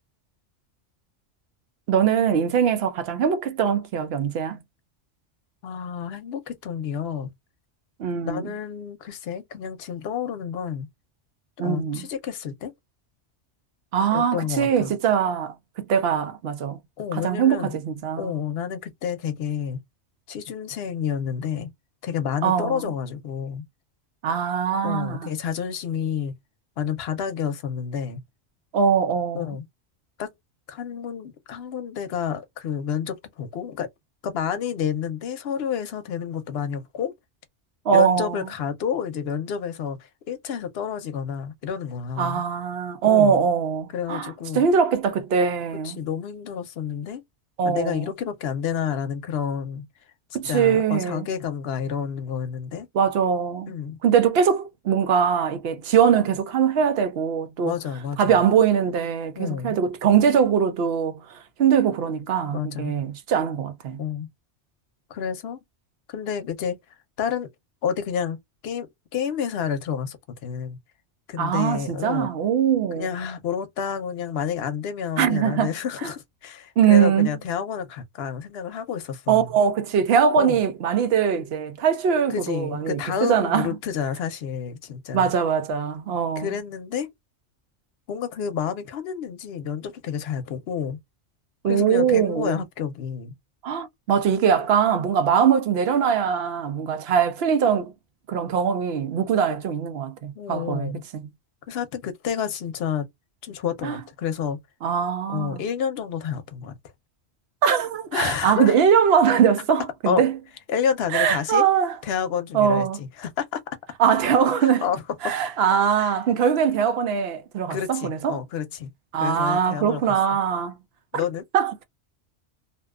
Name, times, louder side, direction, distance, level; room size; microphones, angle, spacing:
voice 1, 1.9-4.6 8.0-8.5 11.6-12.1 13.9-16.8 17.2-18.4 22.4-22.8 24.2-25.3 28.7-29.5 37.9-38.4 42.2-46.0 47.6-48.1 50.3-51.3 52.9-53.7 54.0-57.7 58.2-64.0 71.4-73.1 75.2-75.7 76.0-76.1 76.8-77.3 79.3-83.7 85.1-86.5 91.6-92.6 93.6-97.9 98.3-101.2 103.8-103.9 104.8-105.6 107.6-110.4 111.1-111.9 112.5-113.0 114.0-114.8 115.2-118.4 119.1-120.8 121.5-121.7, right 7 dB, 65° right, 0.8 m, -22 dB
voice 2, 5.6-7.3 8.2-10.9 11.6-12.7 14.1-14.9 17.0-17.7 18.2-19.8 20.3-21.7 22.0-23.6 24.8-26.3 26.8-28.2 29.3-29.6 30.2-30.3 30.7-33.9 34.2-37.1 37.9-42.4 43.0-43.4 43.9-44.6 45.8-47.2 47.6-49.9 50.4-52.9 53.7-54.0 57.6-58.4 59.4-59.8 62.5-62.9 64.0-64.3 65.1-65.6 66.1-66.8 67.2-67.5 67.8-68.4 68.6-70.8 71.3-72.3 73.0-79.5 80.3-80.6 82.3-85.3 86.4-87.1 88.1-91.0 91.6-93.3 100.4-101.0 101.7-103.1 103.4-104.6 105.3-106.7 108.1-108.8 110.1-110.2 110.7-111.6 112.0-113.6 114.6-115.3 116.0-116.1 117.7-118.9 119.2-120.0 121.1-121.4, left 7 dB, 65° left, 0.8 m, -29 dB
2.6 x 2.2 x 2.3 m
omnidirectional pair, 1.2 m